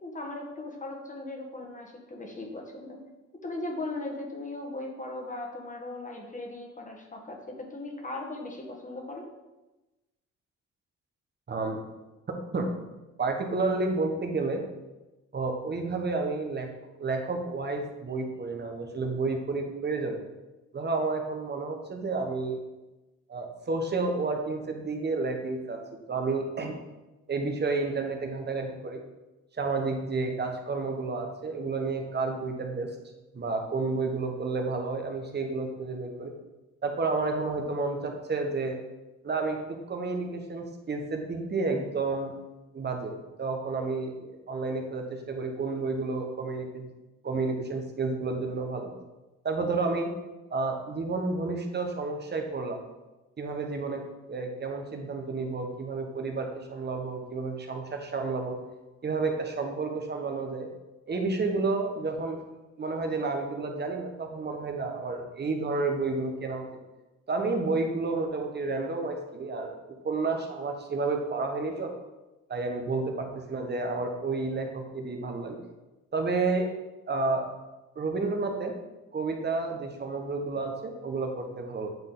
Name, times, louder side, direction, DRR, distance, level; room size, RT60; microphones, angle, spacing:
voice 1, 0.0-3.0 3.4-9.3, left 2 dB, 25° left, 1 dB, 1.5 m, -38 dB
voice 2, 11.5-11.8 12.5-12.7 13.2-14.6 15.3-16.7 17.0-20.2 20.7-22.6 23.3-25.8 26.1-26.7 27.3-29.0 29.5-32.9 33.3-36.3 36.8-38.8 39.2-42.3 42.7-46.9 47.2-48.9 49.4-50.1 50.5-52.8 53.4-58.5 59.0-60.7 61.1-62.4 62.8-66.6 67.3-69.8 70.0-71.9 72.5-75.6 76.1-76.7 77.1-77.5 77.9-78.7 79.1-81.9, right 3 dB, 35° right, 3 dB, 1.2 m, -30 dB
8.8 x 3.9 x 3.9 m, 1.1 s
cardioid pair, 90°, 30 cm